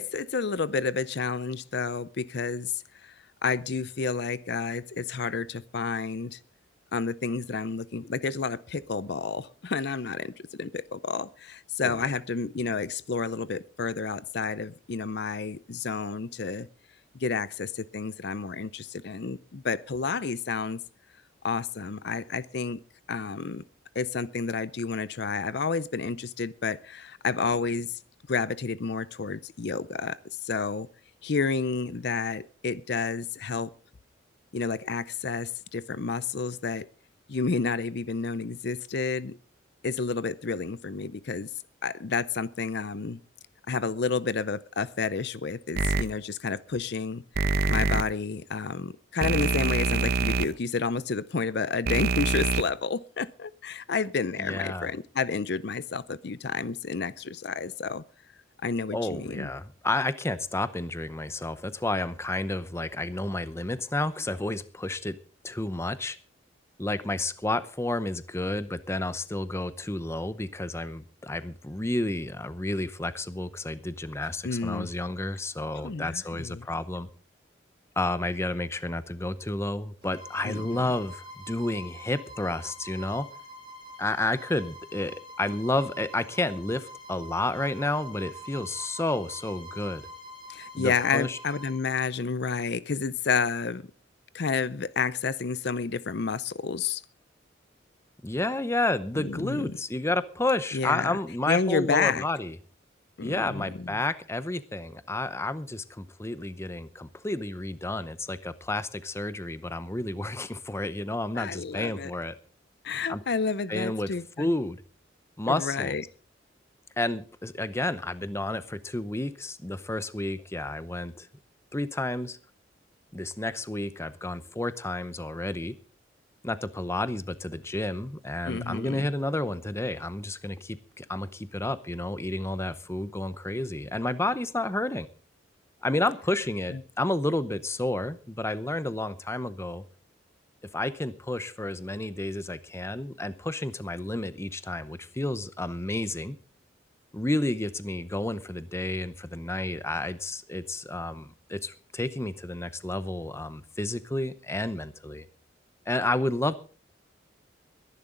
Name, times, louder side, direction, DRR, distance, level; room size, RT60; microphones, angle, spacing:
voice 1, 0.0-3.1 3.4-6.4 6.9-16.7 17.2-20.8 21.4-22.8 23.1-23.6 24.0-27.9 28.3-30.9 31.2-33.7 34.5-36.9 37.3-39.4 39.8-41.5 41.8-43.2 43.7-47.2 47.7-58.0 58.6-59.5 74.4-74.9 75.7-76.7 80.4-80.9 90.5-93.9 94.3-97.0 99.2-99.7 100.7-101.1 101.5-102.2 103.2-103.9 111.3-112.1 112.8-114.5 115.5-116.0 128.4-129.1 136.7-136.8, left 5 dB, 60° left, 18 dB, 0.6 m, -30 dB
sound 1, 45.8-46.0 47.4-48.0 49.2-50.5 51.9-52.6, right 4 dB, 55° right, 0.8 m, -25 dB
voice 2, 54.4-54.9 58.9-65.2 65.4-66.2 66.8-77.1 78.0-83.3 84.0-90.0 90.7-91.4 98.2-102.6 103.2-112.3 113.1-113.2 113.7-114.1 114.4-114.8 115.4-116.0 117.0-121.3 121.7-122.4 123.1-125.7 126.4-135.1 135.8-139.8 140.7-146.4 147.1-155.2 155.9-156.5, left 2 dB, 15° left, 14 dB, 0.7 m, -31 dB
Bowed string instrument, 80.0-91.8, left 1 dB, 25° right, 6.9 m, -45 dB
22.0 x 11.0 x 3.8 m, 0.40 s
head